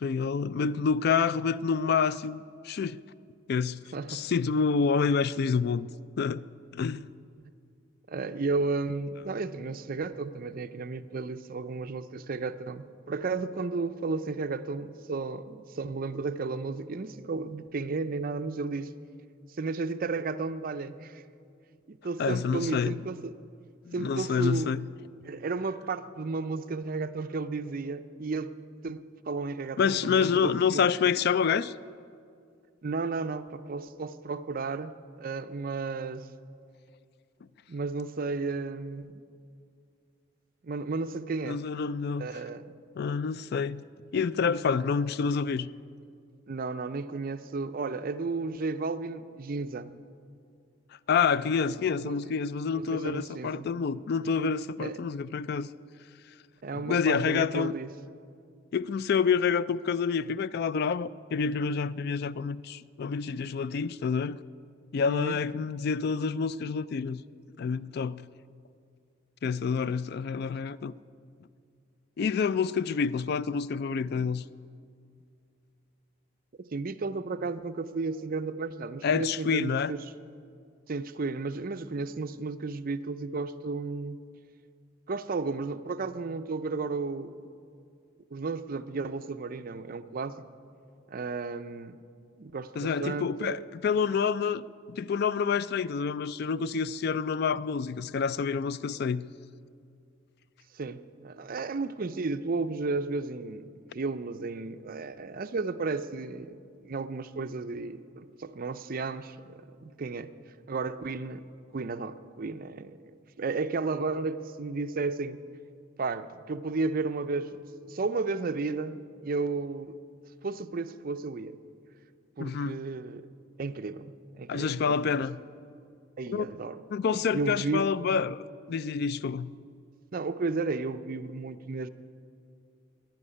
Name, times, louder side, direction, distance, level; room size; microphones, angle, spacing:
voice 1, 0.0-3.0 3.5-3.8 4.1-5.9 6.2-6.4 6.7-7.0 22.2-23.0 23.9-24.8 29.8-31.7 41.5-42.3 43.0-43.8 44.1-45.7 51.1-55.7 56.7-57.7 58.7-64.4 64.9-67.2 67.6-68.2 69.4-70.9 72.2-74.4 79.0-79.9 92.8-99.3 122.4-122.8 124.5-125.4 126.3-126.4 126.9-129.5, left 6 dB, 55° left, 0.3 m, -28 dB
voice 2, 3.9-4.2 8.1-18.9 19.6-21.2 21.9-23.4 23.9-24.8 25.2-28.6 28.8-31.1 32.8-34.9 35.2-36.3 37.7-39.2 40.6-41.7 42.2-42.7 46.5-49.9 52.0-52.2 52.7-53.7 54.8-55.0 56.6-57.9 65.1-65.4 76.6-80.0 80.9-84.2 85.1-87.5 88.3-90.4 91.1-92.0 92.4-93.6 100.7-110.3 110.7-111.4 111.7-115.4 116.0-120.0 120.4-121.6 122.4-123.3 123.6-125.2 126.2-126.8 127.1-127.9 130.1-131.9, right 3 dB, 45° right, 0.5 m, -33 dB
10.5 x 10.5 x 9.8 m
head